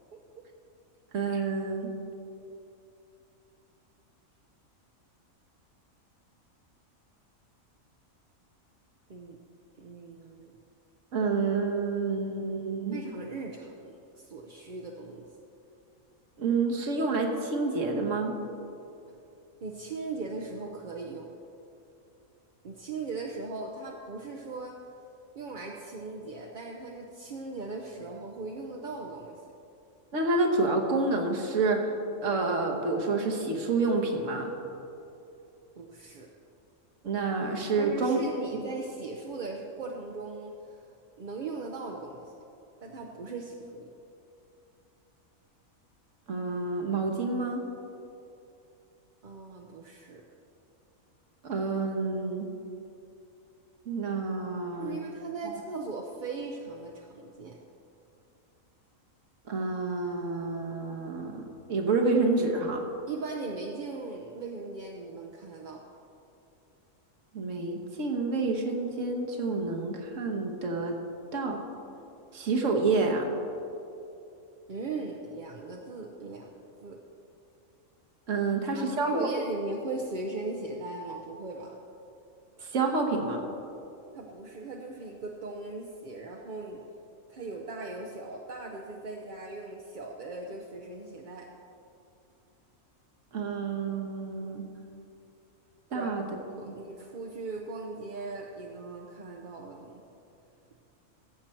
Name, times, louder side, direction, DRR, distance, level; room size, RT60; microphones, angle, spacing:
voice 1, 1.1-1.9 11.1-13.0 16.4-18.3 30.1-31.9 32.2-34.5 37.0-38.2 38.5-38.6 46.3-47.6 51.4-52.5 53.9-55.0 59.5-62.9 67.3-71.0 71.3-71.6 72.3-73.3 78.3-79.3 82.6-83.5 93.3-94.7 95.9-96.2 96.7-96.8, right 3 dB, 65° right, 2 dB, 1.5 m, -28 dB
voice 2, 9.8-10.5 12.9-15.2 19.6-21.3 22.6-24.8 25.3-29.4 35.7-36.3 37.8-40.8 41.2-42.3 42.8-43.9 49.2-50.2 54.8-57.6 63.1-65.8 74.7-76.5 76.8-77.0 78.7-81.8 84.1-86.8 87.3-91.5 95.9-100.0, right 3 dB, 45° right, 0 dB, 0.7 m, -39 dB
15.0 x 7.7 x 4.4 m, 2.7 s
omnidirectional pair, 1.4 m